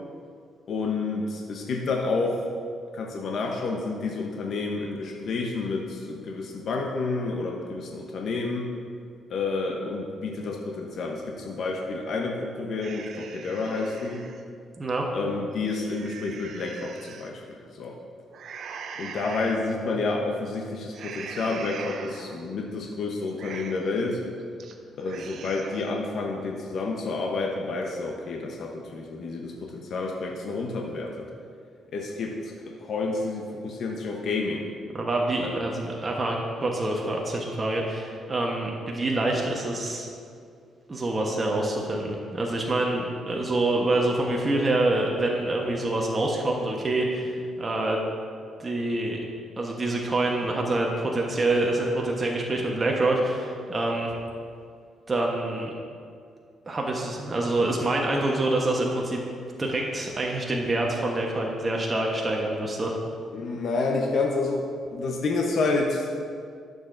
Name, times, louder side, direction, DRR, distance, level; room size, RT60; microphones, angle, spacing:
voice 1, 0.7-2.4 2.9-8.7 9.3-14.2 15.1-17.4 17.7-18.0 19.0-24.2 25.0-31.3 31.9-32.5 32.8-34.7 35.4-35.5 63.3-66.1, left 3 dB, 60° left, 0 dB, 0.9 m, -29 dB
sound 1, 12.8-14.4 14.9-15.0 15.5-17.3 18.3-19.6 20.1-20.4 20.9-22.5 22.8-22.9 23.3-24.0 24.4-24.8 25.0-25.9, right 6 dB, 65° right, 0.6 m, -42 dB
voice 2, 34.9-40.1 40.9-48.0 48.6-49.2 49.6-54.1 55.1-55.7 56.7-59.2 59.6-63.0, right 2 dB, 25° right, -1 dB, 1.1 m, -26 dB
13.0 x 6.6 x 2.6 m, 2.2 s
cardioid pair, 90°, 0 cm